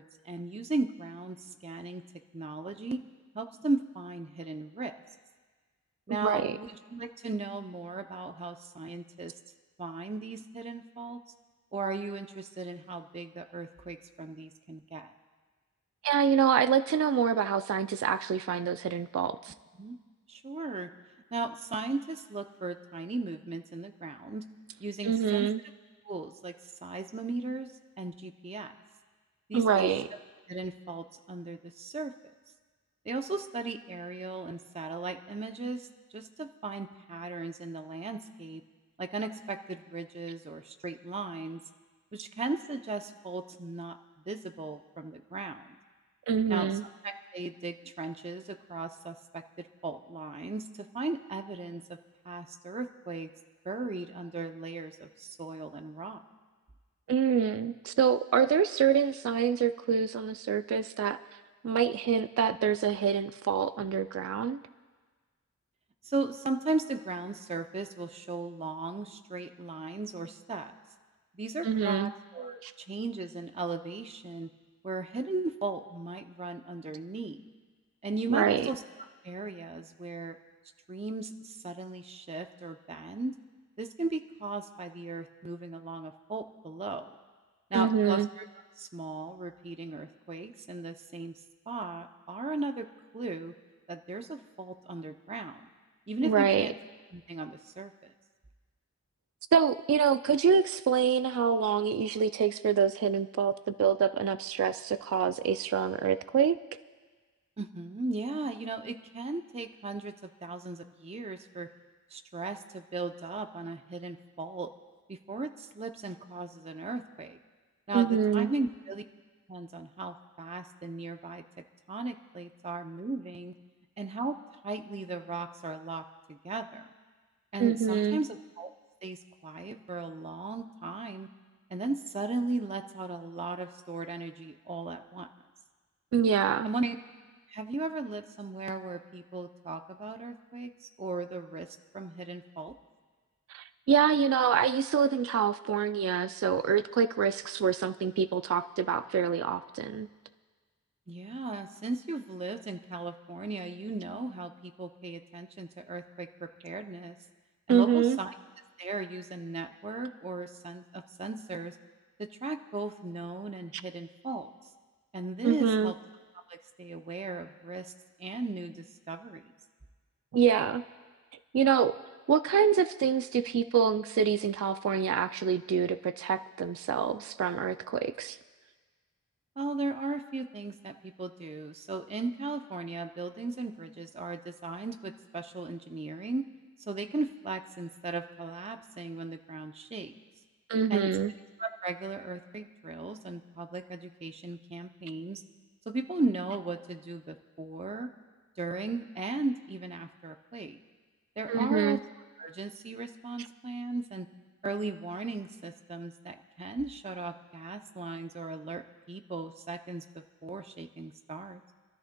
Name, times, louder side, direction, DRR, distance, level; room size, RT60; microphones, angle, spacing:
voice 1, 0.0-2.0 2.3-3.0 3.3-5.0 6.1-9.3 9.8-11.2 11.7-15.1 19.8-20.0 20.3-20.9 21.3-24.5 24.8-25.5 26.0-26.6 26.8-27.7 28.0-28.7 29.5-30.0 30.5-32.1 33.0-35.9 36.1-38.6 39.0-41.6 42.1-44.0 44.3-45.7 46.5-46.7 47.0-52.0 52.2-53.3 53.6-56.2 66.0-70.7 71.3-74.5 74.8-77.4 78.0-78.8 79.2-80.4 80.9-83.3 83.8-87.1 87.7-88.4 88.8-91.3 91.7-92.9 93.1-93.5 93.9-95.6 96.1-96.7 97.1-98.1 107.6-111.7 112.1-114.7 115.1-117.4 117.9-119.0 119.5-121.4 121.9-123.5 124.0-124.4 124.6-126.9 127.5-128.7 129.0-131.3 131.7-135.3 136.6-137.0 137.5-141.7 141.9-142.8 151.1-157.2 157.7-158.3 158.8-161.8 162.2-164.5 165.1-166.0 166.5-167.9 168.2-169.4 179.6-186.4 186.9-190.1 190.9-191.1 191.6-195.4 195.9-198.1 198.6-200.8 201.4-202.0 202.4-204.3 204.6-211.7, right 3 dB, 30° right, 8 dB, 0.6 m, -37 dB
voice 2, 6.1-6.5 16.0-19.5 25.0-25.6 29.5-30.1 46.3-46.8 57.1-61.2 61.6-64.6 71.6-72.1 78.3-78.7 87.7-88.3 96.2-96.7 99.5-106.6 117.9-118.5 127.6-128.2 136.1-136.7 143.5-150.1 157.7-158.2 165.4-165.9 170.3-170.8 171.5-171.9 172.3-178.4 190.7-191.3 201.5-202.0, right 7 dB, 80° right, 13 dB, 0.3 m, -26 dB
29.0 x 13.0 x 2.2 m, 1.4 s
head